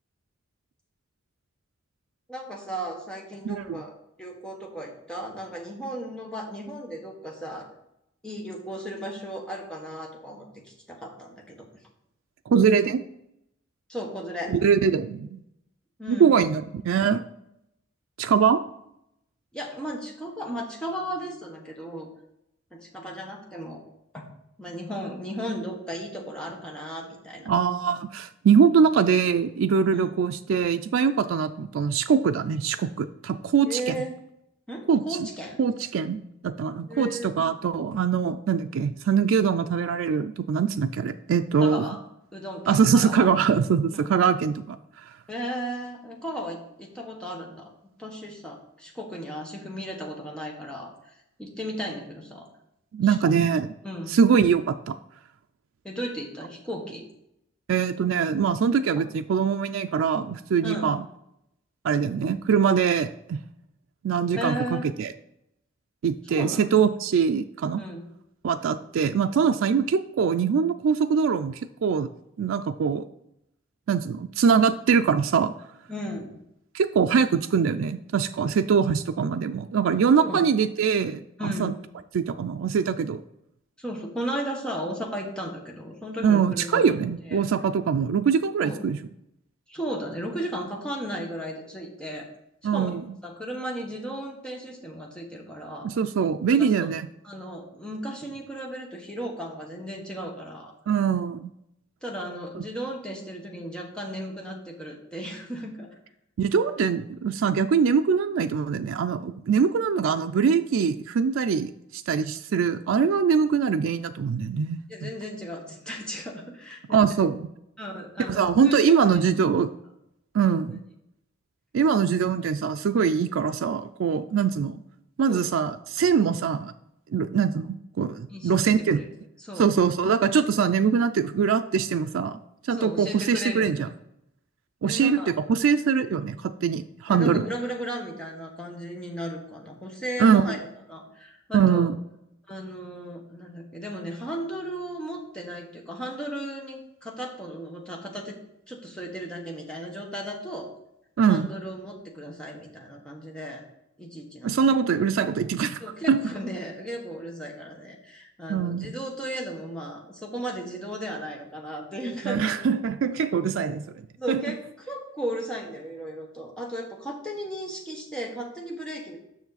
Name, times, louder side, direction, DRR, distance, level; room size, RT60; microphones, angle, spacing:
voice 1, 2.3-3.9 4.2-7.7 8.2-11.7 13.9-14.5 16.0-16.4 19.5-22.1 22.7-23.8 24.1-24.2 24.6-27.5 29.9-30.1 33.6-34.1 34.7-35.6 36.8-37.5 41.6-42.0 42.3-43.3 43.9-44.0 45.3-47.7 48.0-52.5 53.0-53.3 53.8-54.2 55.8-57.0 60.6-60.9 64.3-64.9 66.3-66.9 67.8-68.0 75.9-76.4 80.1-80.4 81.4-81.8 83.8-87.0 87.3-87.4 88.6-88.9 89.7-92.3 92.6-92.9 93.2-95.9 96.5-96.9 97.2-100.7 102.0-105.9 114.9-117.0 117.8-119.2 120.4-120.6 125.3-125.5 126.2-126.4 128.3-129.1 129.4-129.7 132.7-133.9 134.8-135.3 137.1-141.9 142.5-148.4 148.7-150.7 151.3-153.6 154.0-154.5 155.8-162.6 163.0-163.1 164.2-169.2, equal, 5° left, -1 dB, 1.4 m, -35 dB
voice 2, 3.5-3.8 12.5-13.0 14.5-15.4 16.1-17.2 18.2-18.6 27.5-34.0 34.9-35.0 35.6-41.9 42.7-44.8 52.9-53.7 54.1-55.0 57.7-61.0 61.8-63.4 64.0-65.1 66.0-67.8 68.4-72.1 72.4-73.1 73.9-75.5 76.7-81.7 82.1-83.2 86.2-89.0 92.6-93.0 95.8-97.1 100.9-101.5 102.6-102.7 106.4-115.1 116.9-117.5 118.3-119.7 120.3-120.8 121.7-124.8 125.2-126.7 127.1-129.0 129.6-132.4 132.7-133.9 134.8-137.5 140.2-140.6 141.5-141.9 151.2-151.5 154.4-155.8 156.1-156.2 158.5-158.9 162.2-163.8 164.3-164.4, right 6 dB, 90° right, 8 dB, 0.4 m, -23 dB
7.1 x 6.2 x 4.1 m, 0.80 s
head